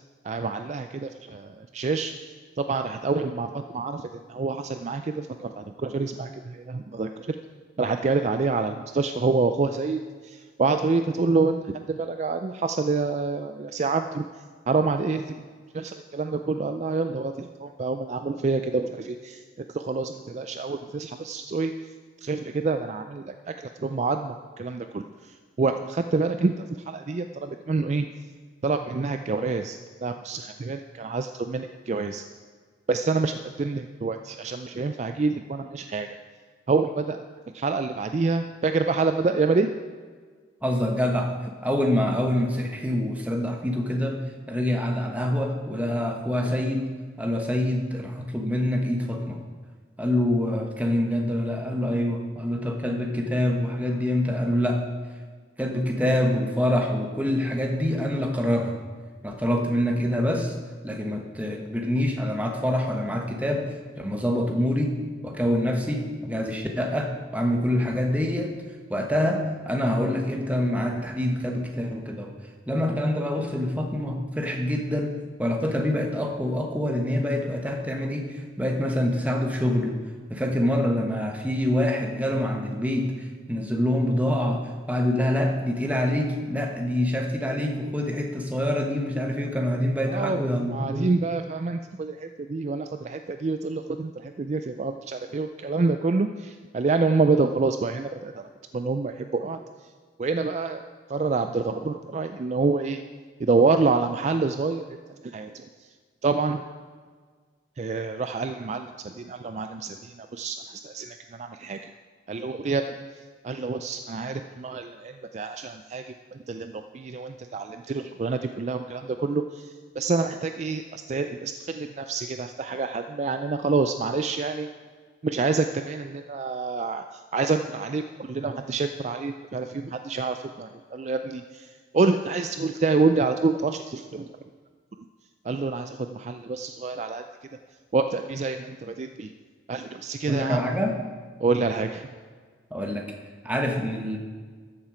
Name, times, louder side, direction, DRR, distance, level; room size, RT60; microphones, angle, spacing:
voice 1, 0.2-2.3 2.6-7.4 7.8-14.3 14.7-15.3 15.7-19.4 19.7-21.7 22.2-25.0 25.6-28.1 28.6-32.2 32.9-36.1 36.7-37.2 37.5-39.7 90.1-90.4 90.7-98.5 98.7-99.6 100.2-100.8 101.1-103.0 103.4-104.9 105.3-105.7 106.2-106.6 107.8-111.9 112.3-112.9 113.4-116.0 116.3-119.7 120.0-124.7 125.2-127.0 127.3-131.7 131.9-134.3 135.5-137.2 137.9-139.3 139.7-140.6 141.4-142.1, right 4 dB, 40° right, 8 dB, 0.3 m, -27 dB
voice 2, 40.6-41.4 41.6-46.9 47.2-49.4 50.0-54.8 55.6-58.8 59.2-60.5 60.8-63.7 64.0-65.0 65.2-68.5 68.9-72.3 72.7-75.1 75.4-80.0 80.3-91.1 140.3-141.0 142.7-143.1 143.4-144.2, left 1 dB, 10° right, 2 dB, 1.1 m, -26 dB
13.0 x 7.2 x 5.0 m, 1.6 s
head